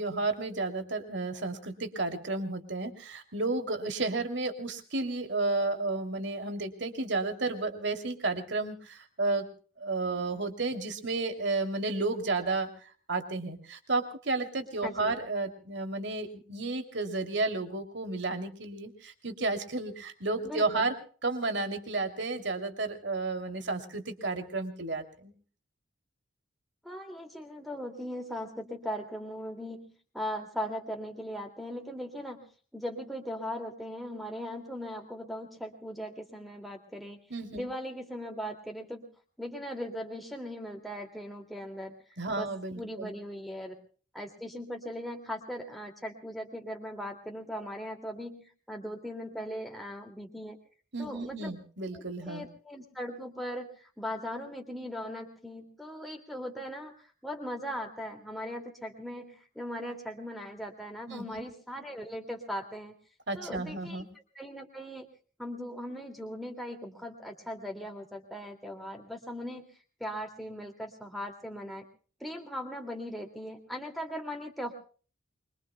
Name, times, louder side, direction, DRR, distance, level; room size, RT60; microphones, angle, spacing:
voice 1, 0.0-9.5 9.8-20.9 21.2-25.3 37.3-37.7 42.2-43.1 50.9-52.5 61.1-61.4 63.3-64.1, right 3 dB, 60° right, 6 dB, 2.9 m, -32 dB
voice 2, 14.8-15.2 20.4-20.9 26.8-32.4 32.7-37.2 37.5-39.1 39.4-41.9 42.3-42.5 42.8-43.7 44.1-50.6 51.0-51.6 51.9-62.9 63.3-64.0 64.3-65.1 65.4-69.7 70.0-71.8 72.2-74.7, equal, ahead, 1 dB, 2.4 m, -39 dB
25.0 x 24.0 x 2.2 m, 0.42 s
head